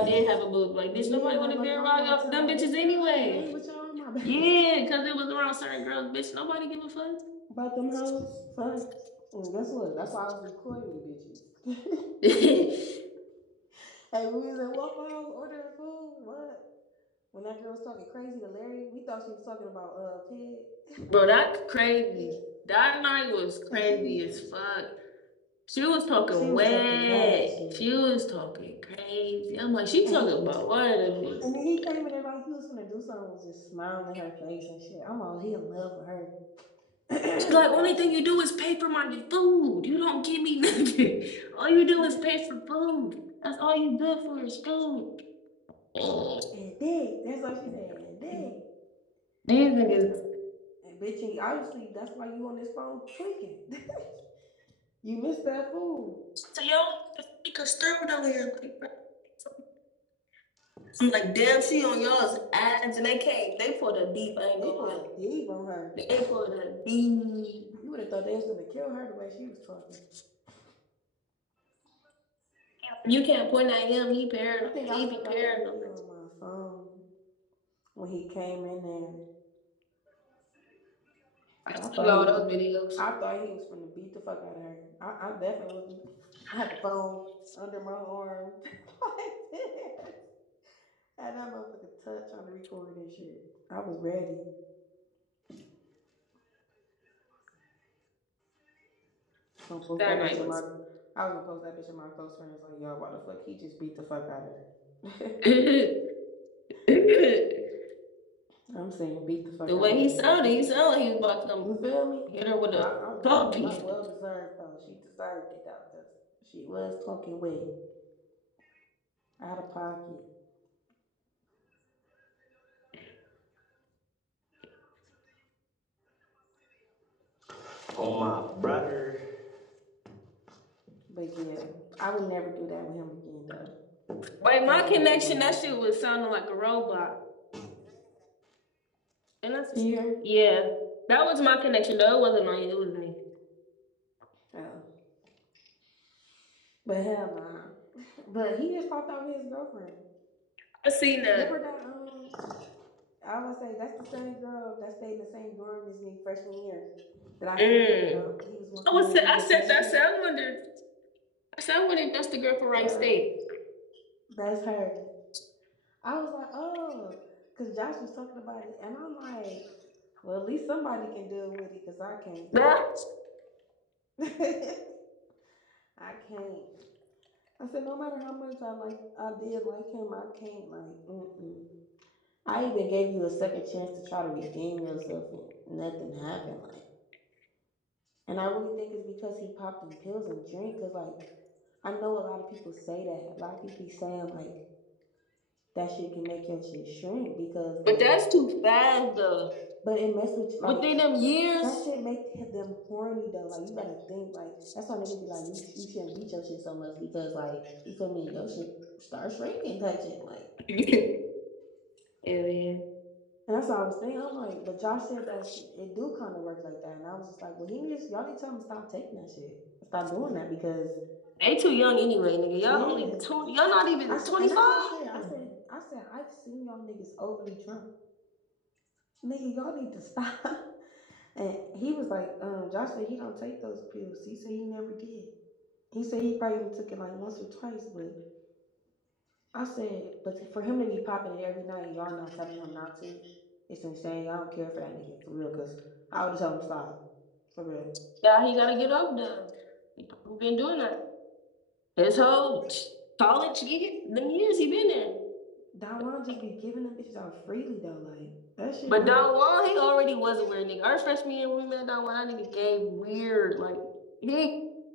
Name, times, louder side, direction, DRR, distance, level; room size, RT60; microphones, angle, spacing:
voice 1, 0.0-3.4 4.2-7.2 12.2-13.0 21.1-22.3 22.7-24.9 25.7-27.5 27.8-31.4 37.5-43.1 43.4-45.0 45.9-46.4 48.3-48.4 49.5-50.1 56.5-57.0 57.5-58.7 61.0-64.9 66.0-67.8 72.8-75.7 81.7-83.0 100.0-100.4 105.4-105.9 106.9-107.7 109.7-111.7 112.3-112.8 113.2-113.8 134.4-137.1 139.4-139.6 140.3-140.7 141.1-143.1 150.8-151.5 157.6-158.3 158.8-160.5 161.6-163.2 172.5-172.8 197.9-199.5 200.6-201.7 210.7-211.0 212.2-212.8 221.4-225.3 248.2-249.5 250.0-250.9 252.0-252.9 253.2-255.1 256.3-256.4 258.9-263.8 264.2-264.5, left 3 dB, 75° left, 7 dB, 0.6 m, -25 dB
voice 2, 0.9-4.5 5.7-5.9 7.5-8.9 9.3-12.0 13.7-16.6 17.3-21.1 22.2-22.4 23.7-24.5 26.3-27.8 30.0-30.3 31.0-36.3 37.1-37.9 42.0-42.2 46.5-48.6 50.8-54.0 55.0-56.2 64.6-66.3 67.7-70.0 70.5-70.7 74.6-77.0 78.0-79.2 81.7-82.4 83.0-86.0 86.5-87.2 87.5-90.1 90.6-90.9 91.2-91.6 92.0-93.4 93.7-94.4 99.7-100.6 101.2-104.7 105.0-105.3 106.7-106.9 108.7-110.1 110.5-110.6 111.6-112.3 112.7-116.0 116.4-117.6 119.4-120.2 131.1-133.8 134.7-135.6 139.7-140.2 144.5-144.8 145.8-150.1 151.3-152.3 153.2-156.8 157.4-159.9 162.7-163.1 164.3-165.1 166.0-167.2 167.6-169.7 170.2-172.5 174.2-174.8 175.7-176.7 177.6-181.6 182.5-186.7 188.3-191.1 191.8-194.5 195.7-198.1 199.8-200.8 201.6-208.7 209.0-210.4 213.5-219.5 219.9-220.9 222.7-223.3 224.1-227.9 229.2-235.3 235.9-238.1 239.5-243.3 243.7-245.7 246.1-246.9 247.6-247.9 255.7-258.3 258.6-259.1, left 1 dB, 25° left, 1 dB, 0.7 m, -36 dB
voice 3, 127.5-129.5 130.0-130.1 130.5-130.6 131.5-131.6 137.5-137.9 152.3-152.7 169.4-169.6 243.0-243.1, equal, ahead, 0 dB, 1.8 m, -35 dB
12.0 x 7.4 x 2.4 m, 1.1 s
head